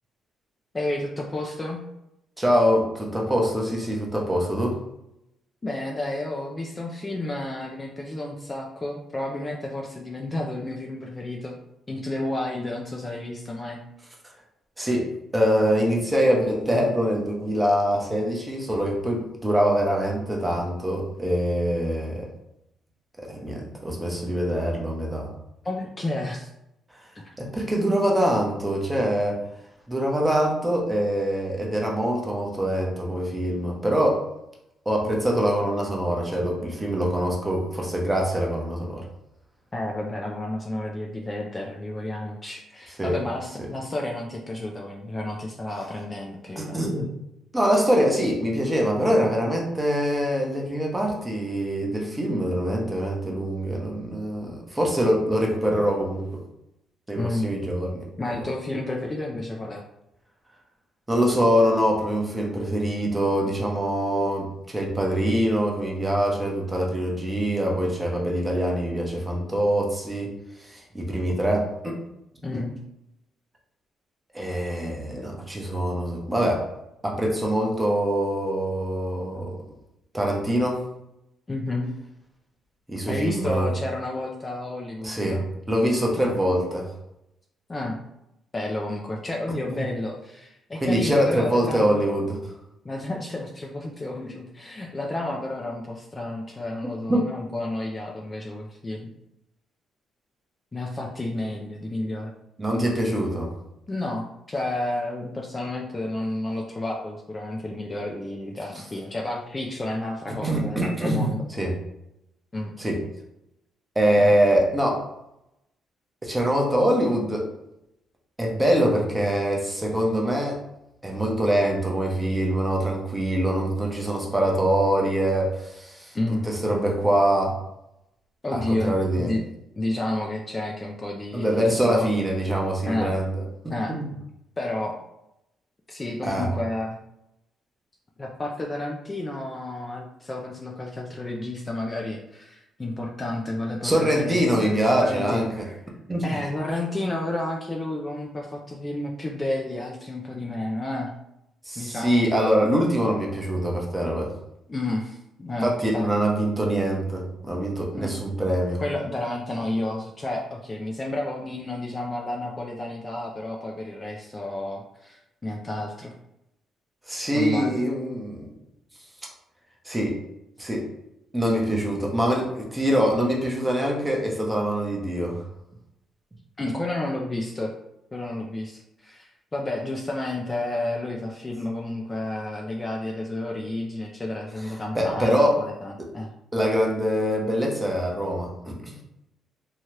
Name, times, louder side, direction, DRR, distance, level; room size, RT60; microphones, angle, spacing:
voice 1, 0.7-1.8 5.6-11.5 11.9-13.8 25.6-26.5 27.3-27.4 39.7-46.9 57.2-57.6 58.2-59.8 72.4-72.7 81.5-81.9 83.1-85.4 86.2-86.4 87.7-88.0 88.5-92.0 92.8-99.1 100.7-102.3 103.9-111.4 112.5-112.8 114.2-114.4 126.1-126.5 128.4-129.4 129.8-132.1 132.8-133.2 133.7-134.0 134.6-135.0 135.9-137.0 138.2-145.8 146.2-151.1 151.8-152.3 154.7-156.1 158.0-158.1 158.8-166.1 167.3-167.8 176.6-177.7 178.1-186.3, left 1 dB, 25° left, 0 dB, 0.4 m, -31 dB
voice 2, 2.4-4.8 14.8-15.1 15.3-22.3 23.2-25.3 27.4-29.4 29.9-34.2 34.9-39.0 43.0-43.1 46.6-47.1 47.5-56.3 57.1-58.0 58.4-58.5 61.1-70.3 70.6-72.0 74.3-76.7 77.0-79.5 80.1-80.8 82.9-83.7 85.0-86.9 89.5-89.9 90.8-92.5 97.1-97.2 102.6-103.5 110.3-111.3 111.6-111.7 112.8-113.0 114.0-115.0 116.2-117.5 118.4-120.6 121.0-126.1 126.4-127.6 128.5-129.3 131.3-133.4 133.9-134.1 136.2-136.5 143.8-145.5 146.1-146.3 151.7-154.3 155.6-158.8 167.1-168.5 169.8-170.2 170.6-170.9 171.3-175.4 184.9-185.6 186.5-189.0, equal, 15° right, -1 dB, 0.8 m, -24 dB
2.8 x 2.3 x 3.1 m, 0.84 s
cardioid pair, 90°, 0 cm